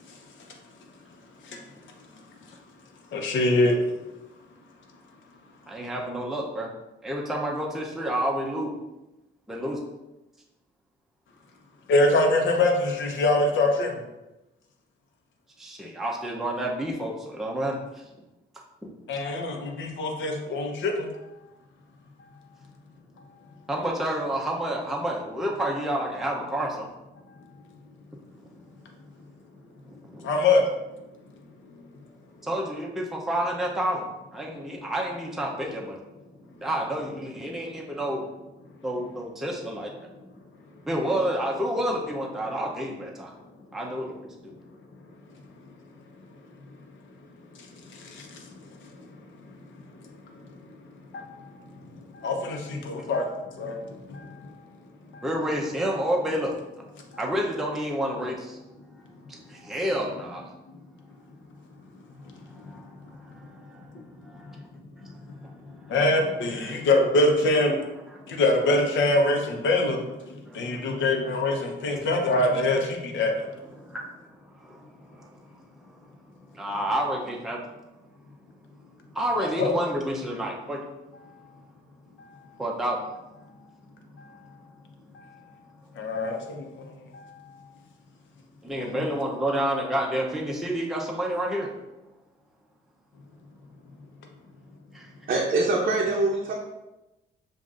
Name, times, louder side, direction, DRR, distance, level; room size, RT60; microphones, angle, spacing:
voice 1, 3.1-3.8 11.9-14.0 19.1-21.1 30.2-30.6 47.9-48.5 51.1-51.5 52.1-53.8 54.1-54.5 55.1-55.2 65.9-67.7 68.3-70.0 70.5-73.4 79.4-79.8 82.2-82.4 84.2-84.4 85.1-85.4 86.0-87.6 88.8-89.1, left 2 dB, 70° left, 2 dB, 0.9 m, -24 dB
voice 2, 5.7-6.7 7.0-8.7 9.5-9.8 15.6-17.8 23.7-26.9 30.1-30.2 32.4-34.0 34.3-36.0 36.6-38.3 38.8-39.9 40.8-43.3 43.7-44.2 44.4-44.5 55.2-56.5 57.2-58.6 59.3-60.5 62.5-62.9 63.3-63.9 64.2-64.6 65.8-65.9 66.5-66.9 68.1-68.4 70.5-71.0 71.9-72.1 73.8-74.1 74.6-75.3 76.5-77.6 79.1-80.8 82.6-83.0 88.6-91.7 94.9-95.1, right 1 dB, ahead, -2 dB, 0.7 m, -29 dB
voice 3, 95.3-96.5, right 2 dB, 45° right, -1 dB, 0.6 m, -24 dB
7.0 x 2.6 x 2.5 m, 0.99 s
cardioid pair, 90°, 20 cm